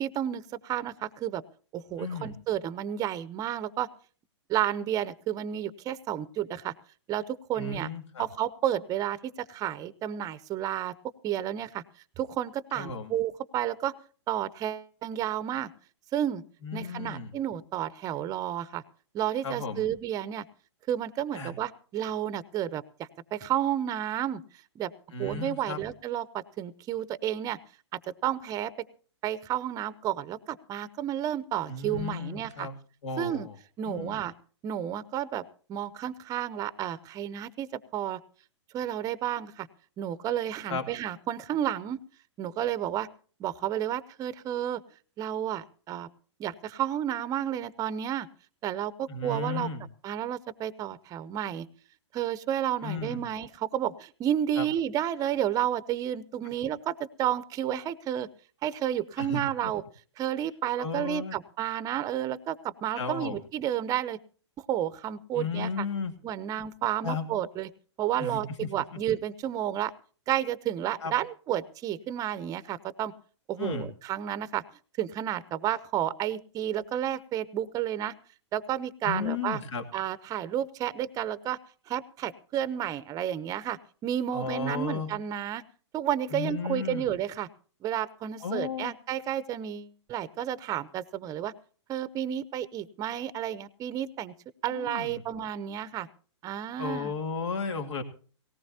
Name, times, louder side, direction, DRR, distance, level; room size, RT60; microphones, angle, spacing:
voice 1, 0.0-1.4 1.7-3.9 4.5-6.7 7.1-7.9 8.2-10.9 11.2-11.8 12.2-13.9 14.3-15.7 16.1-16.4 16.7-18.8 19.1-20.4 20.9-24.4 24.8-24.9 25.2-27.6 27.9-28.7 29.2-32.7 33.2-33.5 33.8-34.3 34.6-35.4 35.7-38.2 38.7-39.7 40.0-42.0 42.4-43.1 43.4-44.8 45.2-46.1 46.4-48.3 48.6-49.7 50.0-51.7 52.1-58.3 58.6-59.8 60.2-64.2 64.6-65.8 66.2-67.7 68.0-69.9 70.3-73.1 73.5-74.6 75.0-78.1 78.5-79.6 79.9-81.6 81.9-85.6 85.9-87.5 87.8-91.5 91.9-94.3 94.6-96.1 96.4-97.1, right 11 dB, 25° right, 18 dB, 0.7 m, -31 dB
voice 2, 2.0-2.3 7.6-8.3 12.7-13.1 16.6-17.3 19.4-19.9 21.3-21.5 25.1-25.8 31.7-32.7 33.0-33.5 33.8-34.2 40.7-40.9 49.1-49.8 52.8-53.2 54.6-54.7 59.2-59.4 60.8-61.3 63.0-63.4 65.3-66.1 67.0-67.3 68.2-68.7 71.0-71.1 73.6-73.9 79.0-79.8 84.3-85.1 86.3-87.1 88.4-88.9 94.7-95.2 96.8-98.0, left 5 dB, 70° left, 5 dB, 2.5 m, -34 dB
18.5 x 18.0 x 2.8 m, 0.41 s
hypercardioid pair, 130°, 15 cm